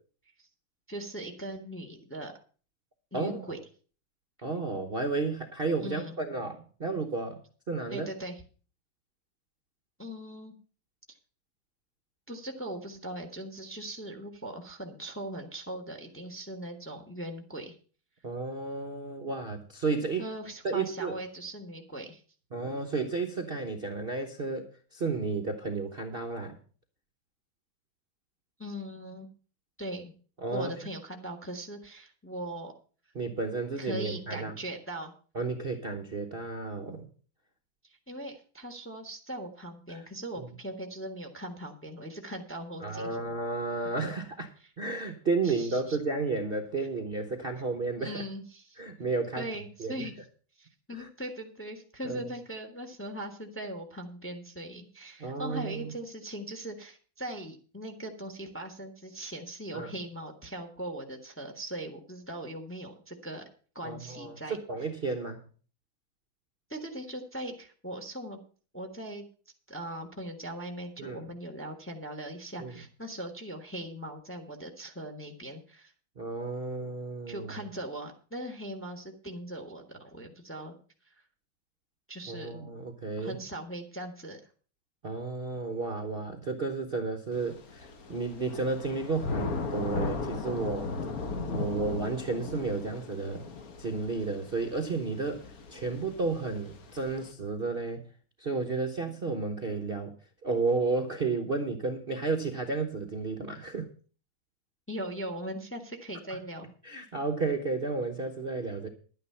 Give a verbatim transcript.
就是一个女的女哦鬼。哦，我还以为还还有比较嗯，分哦。那如果是男的，对对对。嗯，不是这个我不知道哎，总之就是如果很臭很臭的，一定是那种冤鬼。哦，哇，所以这一呃，这一花香次，味就是女鬼。哦，所以这一次该你讲的那一次是你的朋友看到啦。嗯，对，我哦，的朋友看到，可是我你本身自己可没有以感看到，觉到。哦，你可以感觉到，因为他说是在我旁边，可是我嗯偏偏就是没有看旁边，我一直看到后镜。啊，电影都是这样演的，电影也是看后面的，嗯，没有看旁对，所边。以嗯，对对对，可是那嗯，个那时候他是在我旁边，所以哦，还有一哦，件事情就是在那个东西发生之前是有嗯，黑猫跳过我的车，所以我不知道有没有这个关系哦，是在。同一天吗？对对对，就在我送了我在呃朋友家外面，就我嗯们有聊天聊了一下，嗯，那时候就有黑猫在我的车那边就哦，看着我，那个黑猫是盯着我的，我也不知道，就是哦很，OK。少会这样子。哦，哇哇，这个是真的是，你你真的经历过很多诶。其实我我我完全是没有这样子的经历的，所以而且你的全部都很真实的嘞，所以我觉得下次我们可以聊，哦，我我可以问你跟你还有其他这样子的经历的吗？有有，我们下次可以再聊。好，可以可以，这样我们下次再聊这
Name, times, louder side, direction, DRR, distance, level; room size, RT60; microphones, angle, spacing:
voice 1, 0.9-2.3 3.1-3.6 5.8-6.2 7.9-8.4 10.0-10.5 12.3-17.7 20.2-22.2 28.6-29.3 29.8-30.1 30.5-32.7 33.8-35.1 37.8-43.1 45.4-46.0 48.0-48.8 49.3-50.2 50.6-63.4 63.7-64.6 66.7-68.4 68.7-69.2 69.7-75.9 77.3-81.1 82.1-82.5 83.2-84.4 104.9-106.7, right 1 dB, 10° left, 5 dB, 1.1 m, -40 dB
voice 2, 3.1-3.5 4.4-7.4 7.7-8.1 18.2-20.2 20.6-21.2 22.5-26.6 30.4-30.7 33.1-34.5 35.3-37.1 39.9-40.0 40.4-40.5 42.8-48.2 48.8-49.5 49.8-50.1 50.9-51.1 52.0-52.2 55.2-55.9 59.7-59.9 63.8-65.4 71.0-71.3 72.6-72.7 76.2-77.5 82.3-83.4 85.0-90.9 91.5-93.5 93.8-98.1 98.4-100.1 100.4-103.9 106.3-106.4 106.8-108.9, right 3 dB, 40° right, 5 dB, 0.9 m, -32 dB
Thunder / Rain, 87.4-97.3, left 4 dB, 50° left, 1.4 m, -38 dB
11.5 x 9.3 x 5.6 m, 0.40 s
omnidirectional pair, 2.2 m